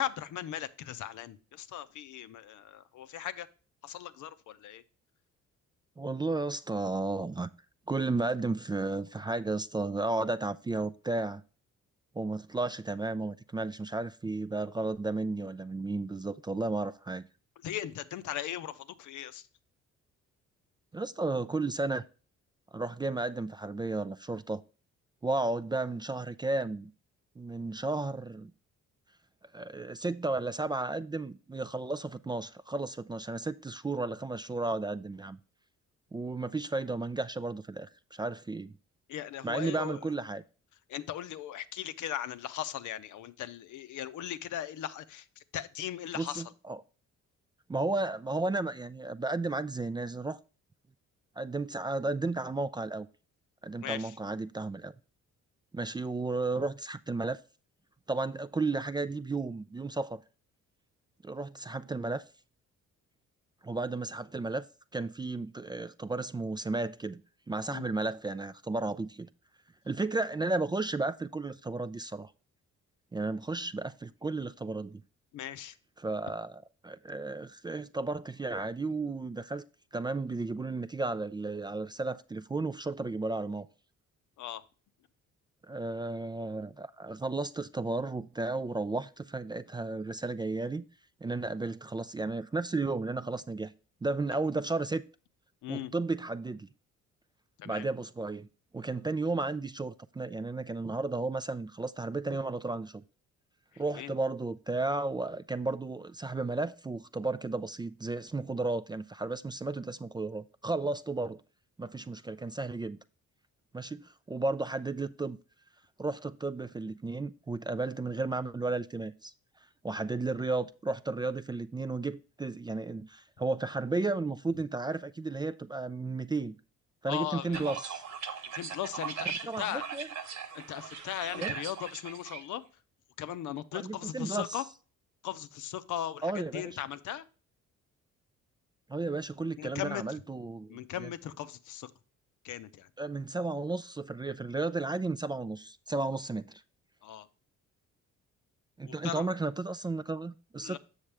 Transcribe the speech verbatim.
يا عبد الرحمن مالك كده زعلان يا اسطى؟ في ايه ما... هو في حاجه؟ حصل لك ظرف ولا ايه؟ والله يا اسطى، كل ما اقدم في في حاجه يا اسطى اقعد اتعب فيها وبتاع، وما تطلعش تمام وما تكملش. مش عارف في بقى الغلط ده مني ولا من مين بالظبط، والله ما اعرف حاجه. ليه انت قدمت على ايه ورفضوك في ايه يا اسطى؟ يا اسطى كل سنه اروح جاي مقدم في حربيه ولا في شرطه، واقعد بقى من شهر كام، من شهر آه، ستة ولا سبعة أقدم، يخلصوا في اتناشر، أخلص في اتناشر. أنا ست شهور ولا خمس شهور أقعد أقدم يا عم، ومفيش فايدة وما نجحش برضه في الآخر. مش عارف في إيه، يعني مع هو إني بعمل ايه؟ كل حاجة. انت قول لي، احكي لي كده عن اللي حصل يعني، او انت ال... يعني قول لي كده ايه اللي ح... التقديم ايه اللي بص، حصل؟ ما هو ما هو انا يعني بقدم عادي زي الناس. رحت قدمت قدمت على الموقع الاول، قدمت على ماشي. الموقع عادي بتاعهم الاول. ماشي، ورحت سحبت الملف. طبعا كل حاجه دي بيوم بيوم سفر. رحت سحبت الملف، وبعد ما سحبت الملف كان في اختبار اسمه سمات كده مع سحب الملف، يعني اختبار عبيط كده. الفكره ان انا بخش بقفل كل الاختبارات دي الصراحه، يعني انا بخش بقفل كل الاختبارات دي. ماشي. ف آه، اختبرت فيها عادي ودخلت تمام. بيجيبوا لي النتيجة على ال... على رسالة في التليفون، وفي الشرطة بيجيبوا لها على الموقع. اه. آه... خلصت اختبار وبتاع وروحت، فلقيتها الرسالة جاية لي إن أنا قبلت خلاص، يعني في نفس اليوم إن أنا خلاص نجحت. ده من أول، ده في شهر ستة، امم. والطب اتحدد لي تمام. بعدها بأسبوعين. وكان تاني يوم عندي شرطة في... ن- يعني أنا كان النهاردة هو مثلا خلصت حربية، تاني يوم على طول عندي شرطة. رحت مم. برضو وبتاع، وكان برضو سحب ملف واختبار كده بسيط زي اسمه قدرات، يعني في الحربية اسمه السمات وده اسمه قدرات. خلصته برضو، ما فيش مشكلة، كان سهل جدا. ماشي. وبرضو حدد لي الطب. رحت الطب في الاثنين واتقبلت من غير ما اعمل ولا التماس. وحدد لي الرياضي، رحت الرياضي في الاثنين وجبت يعني. هو في حربية المفروض انت عارف اكيد اللي هي بتبقى من ميتين، فانا جبت اه. ميتين بلس. ميتين بلس يعني انت طبعا قفلتها؟ عرفت ايه. انت قفلتها يعني في ايه، الرياضه بسم الله ما شاء الله. وكمان نطيت انا جبت قفزه ميتين الثقه. بلس. قفزه الثقه اه والحاجات يا دي انت باشا، عملتها؟ اه يا باشا، كل من الكلام ده كم انا متر؟ عملته. من كم متر قفزه الثقه كانت يعني؟ من سبعة ونص في الري... في الرياض العادي، من سبعة ونص، سبعة ونص متر. اه. انت انت وبتعرف؟ عمرك نطيت اصلا النقابة لا. الثقة؟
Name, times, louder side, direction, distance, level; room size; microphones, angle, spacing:
voice 1, 0.0-3.5 3.8-4.8 17.6-19.5 39.1-40.1 40.9-46.5 53.8-54.2 67.7-67.9 75.3-75.8 84.4-84.6 95.6-95.9 97.6-97.9 103.7-104.1 127.0-127.7 128.5-129.8 130.5-132.6 133.2-134.6 135.2-137.2 139.6-140.0 140.7-141.9 142.4-142.9 147.0-147.3 148.9-149.3 150.6-150.8, left 11 dB, 75° left, 0.7 m, -38 dB
voice 2, 6.0-7.5 7.9-11.4 12.2-17.2 20.9-22.0 22.7-24.6 25.2-26.9 27.4-28.5 29.5-35.4 36.1-38.7 39.4-40.4 46.2-46.8 47.7-50.4 51.4-53.1 53.6-54.9 55.7-57.4 58.1-60.2 61.2-62.2 63.6-64.6 64.9-67.2 67.5-69.3 69.9-72.3 73.1-75.0 76.0-79.7 79.9-83.7 85.6-90.9 91.2-93.7 94.0-95.0 95.7-96.7 97.7-98.5 98.7-103.0 103.8-111.4 111.8-113.0 113.7-115.4 116.0-119.3 119.8-126.6 127.0-128.0 129.5-129.6 129.9-130.1 131.3-131.5 133.7-134.4 136.2-136.6 138.9-141.1 143.0-146.6 148.8-150.8, right 3 dB, 15° right, 0.3 m, -33 dB
sound 1, 127.5-132.4, right 6 dB, 70° right, 1.2 m, -39 dB
7.3 x 6.4 x 3.3 m
cardioid pair, 90°, 30 cm